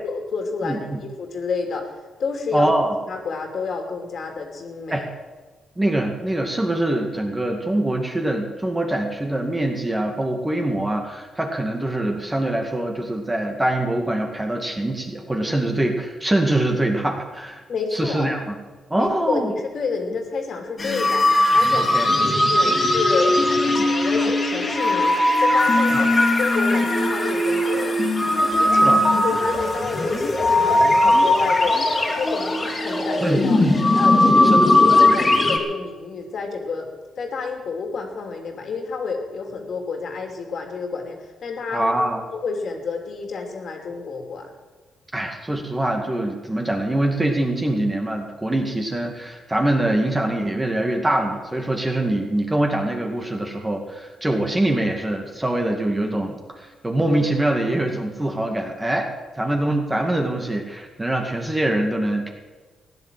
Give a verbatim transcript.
有做出来的衣服之类的，都是要比其哦，他国家都要更加的精美。哎，那个那个是不是整个中国区的中国展区的面积啊，包括规模啊，它可能都是相对来说就是在大英博物馆要排到前几，或者甚至最甚至是最大，没是是这样错，吗？没错，你是哦对的，你的猜想是对的，而且它不仅仅是呃显示全市民，这方面好像中国两个方面都有。那基是的，本上就是说，当我们去的时候，有好多外国人，他们很感觉到，嗯，呃，这个是的，中国展区的这个名誉，在整个在大英博物馆范围内吧，因为它会有很多国家，埃及馆这个馆那个，但是大家啊。都会选择第一站先来中国馆。哎，说实话，就怎么讲呢？因为最近近几年嘛，国力提升，咱们的影响力也越来越大了嘛。所以说，其实你你跟我讲那个故事的时候，就我心里面也是稍微的就有一种，有莫名其妙的也有一种自豪感。哎，咱们东咱们的东西能让全世界人都能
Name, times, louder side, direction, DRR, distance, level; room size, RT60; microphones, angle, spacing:
voice 1, 0.0-1.9 2.2-2.7 3.1-5.0 17.7-18.3 18.9-21.3 21.5-28.0 28.3-29.0 29.2-33.6 33.9-36.9 37.2-41.9 42.3-44.5 52.0-52.1, left 4 dB, 55° left, 3 dB, 2.9 m, -29 dB
voice 2, 0.6-1.0 2.5-2.9 4.9-5.1 5.8-17.6 17.9-18.4 18.9-19.5 21.7-22.1 23.7-23.8 25.9-26.1 28.7-29.0 33.2-33.8 34.4-34.7 41.7-42.2 45.1-62.3, right 1 dB, 15° right, 3 dB, 2.1 m, -24 dB
sound 1, 20.8-35.6, left 1 dB, 25° left, 2.6 m, -19 dB
16.0 x 10.5 x 7.6 m, 1.3 s
cardioid pair, 110°, 0 cm